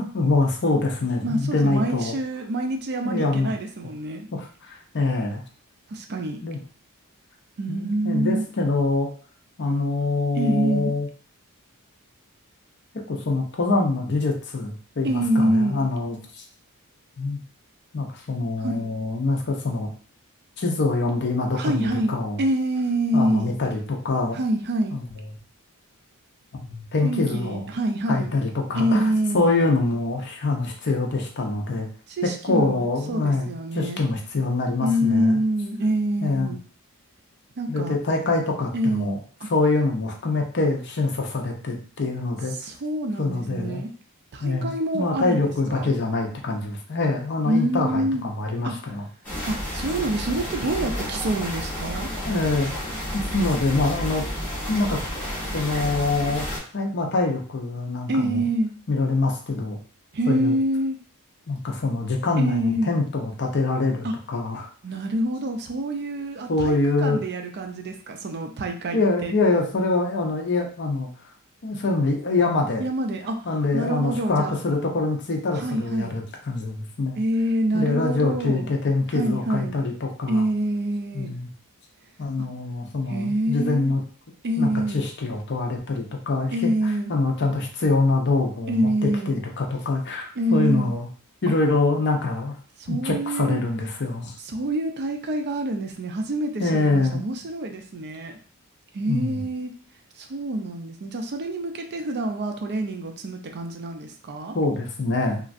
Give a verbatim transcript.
まあそうですね。まあそうですね。毎週毎日山に行けないですもんね。ええ、確かに。で、ですけど、あのー、結構その登山の技術といいますかね、あの、なんかその、なんですか、その、地図を読んで今どこにいるかを、あの見たりとか、あの天気図を書いたりとか、そういうのもあの必要でしたので、結構、ね、知識も必要になりますね。で、大会とかっても、そういうのも含めて審査されてっていうので、そうなんですね。大会も、まあ、体力だけじゃないって感じですね。ええ、あのインターハイとかもありましたよ。あ、そうなんです。それってどうやって競うんですか？ええ、ですので、まあ、あの、なんか、その、まあ、体力なんかも見られますけど、そういう、なんかその時間内にテントを建てられるとか。なるほど、そういう、あ、体育館でやる感じですか、その大会って。いやいや、それは、あの、いや、あの、そういうの山で、山で、あ、なんで、あの宿泊するところに着いたらそれをやるって感じですね。で、ラジオを聞いて天気図を書いたりとか、あの、その、事前のなんか知識を問われたりとか、あの、ちゃんと必要な道具を持ってきているかとか、そういうのをいろいろなんかチェックされるんですよ。そういう大会があるんですね。初めて知りました。面白いですね。へえ。そうなんですね。じゃあそれに向けて普段はトレーニングを積むって感じなんですか？そうですね。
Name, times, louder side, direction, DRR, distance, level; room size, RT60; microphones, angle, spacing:
voice 1, 0.0-2.2 3.0-3.5 4.3-5.4 6.4-6.6 7.7-9.1 9.6-11.1 13.1-16.4 17.2-17.4 17.9-19.9 20.6-22.4 23.1-24.4 24.9-25.1 26.5-27.7 28.1-31.9 32.4-35.4 36.2-36.5 37.7-39.2 39.5-42.5 43.2-43.8 44.4-49.0 52.3-52.7 53.1-54.2 54.7-55.0 55.5-56.5 56.7-58.4 58.9-59.8 60.3-60.5 61.5-64.7 66.5-67.2 68.9-71.1 71.6-72.8 73.5-77.2 77.7-80.5 81.1-81.5 82.2-84.0 84.6-91.1 91.4-92.6 92.9-94.4 96.6-97.2 99.1-99.4 104.5-105.4, left 3 dB, 50° left, 2 dB, 0.6 m, -25 dB
voice 2, 1.2-4.3 5.9-6.4 7.6-8.4 10.4-10.9 15.0-15.8 18.6-18.9 21.5-23.5 24.3-25.0 27.0-28.3 28.7-29.5 32.1-34.0 34.8-36.6 37.6-38.0 38.7-39.1 39.4-39.5 42.5-43.9 44.3-45.9 47.4-48.2 48.6-48.7 49.5-52.1 58.1-58.7 60.1-61.0 62.4-62.9 64.0-64.1 64.8-69.3 72.8-73.4 73.7-74.6 75.5-76.2 77.2-78.7 79.1-79.8 80.3-81.4 82.4-82.5 83.1-83.9 84.4-85.1 86.5-87.1 88.7-89.4 90.4-90.9 92.8-93.6 94.4-98.4 98.9-99.7 100.2-104.6, right 1 dB, 50° right, 4 dB, 0.4 m, -26 dB
sound 1, 49.2-56.6, equal, 10° left, 1.1 m, -31 dB
3.1 x 2.4 x 2.5 m, 0.42 s
head